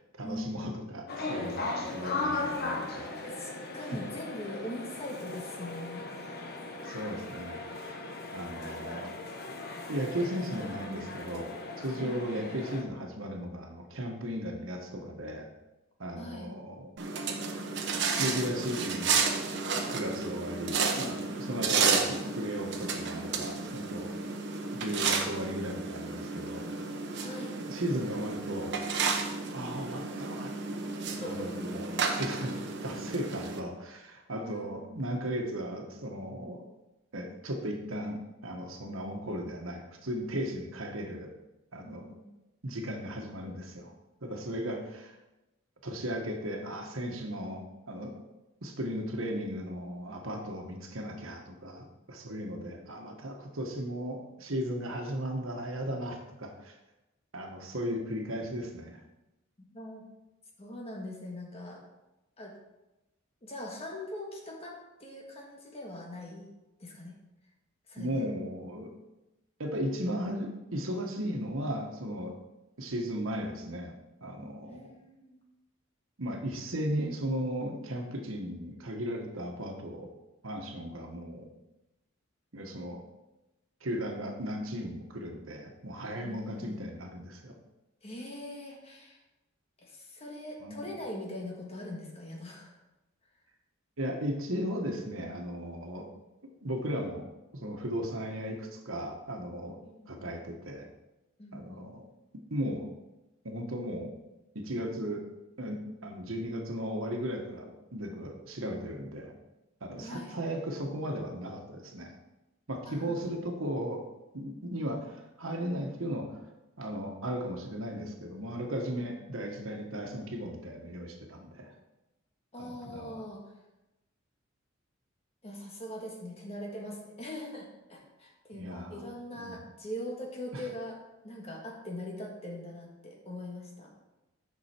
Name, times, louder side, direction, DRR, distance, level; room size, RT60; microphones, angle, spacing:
voice 1, 0.2-3.2 3.9-4.0 6.8-8.0 8.3-9.1 9.9-15.5 16.0-16.9 18.2-19.2 19.9-24.1 24.7-26.7 27.7-28.8 29.5-30.8 31.2-32.6 32.8-36.7 37.1-41.3 41.7-42.1 42.6-43.9 44.2-45.1 45.8-48.2 48.6-56.7 57.3-59.0 68.0-68.9 69.6-72.3 72.8-74.0 74.2-74.9 76.2-80.1 80.4-81.5 82.5-83.0 83.8-87.6 90.6-90.9 94.0-96.1 96.6-97.3 97.5-99.8 100.1-100.9 101.5-102.0 102.3-102.9 103.4-104.1 104.5-105.2 105.6-109.3 109.8-112.1 112.7-114.0 114.3-116.4 116.8-121.7 122.6-123.2 128.5-129.1 129.3-129.7 130.5-130.7, equal, 75° right, 2 dB, 1.4 m, -36 dB
sound 1, 1.1-12.8, left 3 dB, 50° left, 1.1 m, -37 dB
voice 2, 3.2-6.4 12.0-12.5 16.2-16.5 24.2-24.5 27.2-27.5 31.2-31.5 34.4-35.0 41.8-42.3 44.5-44.9 59.6-60.0 60.6-61.8 62.4-62.5 63.4-66.5 66.8-67.1 67.9-68.2 74.7-75.4 86.2-86.8 88.0-89.2 89.8-92.8 99.8-100.3 101.4-101.9 110.0-110.4 112.9-113.2 122.5-123.4 125.4-131.0 131.2-134.0, left 1 dB, 30° left, 0 dB, 1.8 m, -42 dB
sound 2, 17.0-33.6, right 4 dB, 60° right, 1.1 m, -32 dB
9.8 x 6.0 x 4.5 m, 0.99 s
head